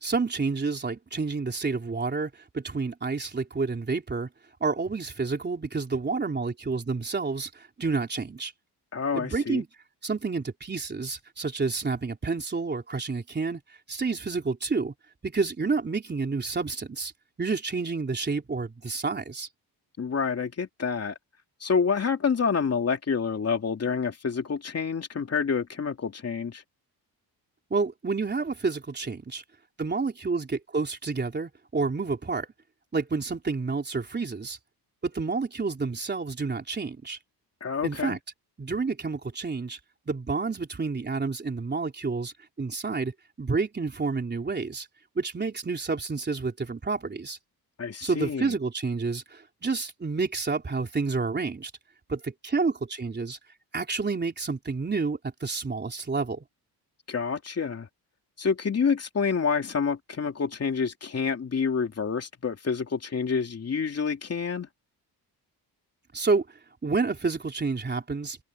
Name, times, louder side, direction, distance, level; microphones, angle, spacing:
voice 1, 0.0-4.3 4.6-8.5 9.1-9.7 10.0-13.6 13.9-14.9 15.2-17.1 17.4-19.5 27.7-29.4 29.8-32.5 32.9-34.6 35.0-37.2 37.8-38.2 38.6-39.8 40.1-43.1 43.4-44.9 45.2-47.4 48.0-51.7 52.1-53.4 53.7-56.4 66.1-68.4, right 4 dB, 25° right, 3.7 m, -29 dB
voice 2, 8.9-9.6 20.0-21.2 21.6-26.6 37.6-38.2 47.8-48.6 57.1-57.9 58.4-64.7, left 5 dB, 40° left, 2.8 m, -28 dB
cardioid pair, 135°, 40 cm